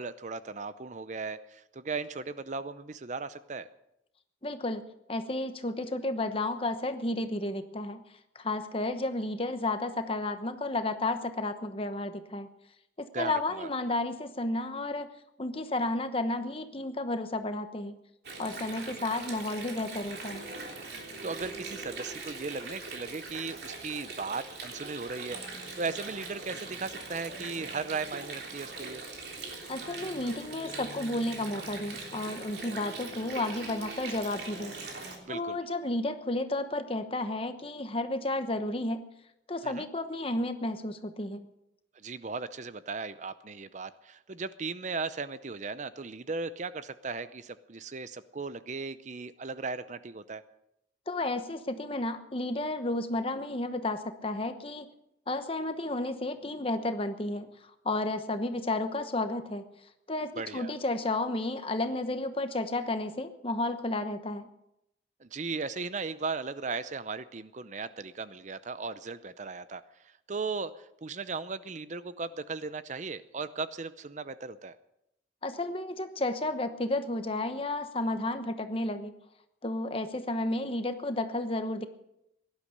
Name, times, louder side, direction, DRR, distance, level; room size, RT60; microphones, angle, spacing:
voice 1, 0.0-3.7 13.1-13.7 21.2-29.0 35.3-35.6 39.6-39.9 42.0-50.4 60.4-60.7 65.2-74.7, right 4 dB, 40° right, 14 dB, 0.6 m, -37 dB
voice 2, 4.4-4.8 5.1-8.0 8.3-12.5 13.0-15.1 15.4-18.0 18.4-20.5 29.7-34.7 35.3-39.1 39.5-41.5 51.1-54.9 55.3-59.6 60.1-64.5 75.4-79.1 79.6-81.9, left 2 dB, 30° left, 9 dB, 1.1 m, -32 dB
Water, 18.2-35.2, right 3 dB, 60° right, 3.4 m, -41 dB
17.5 x 11.5 x 6.6 m, 0.83 s
head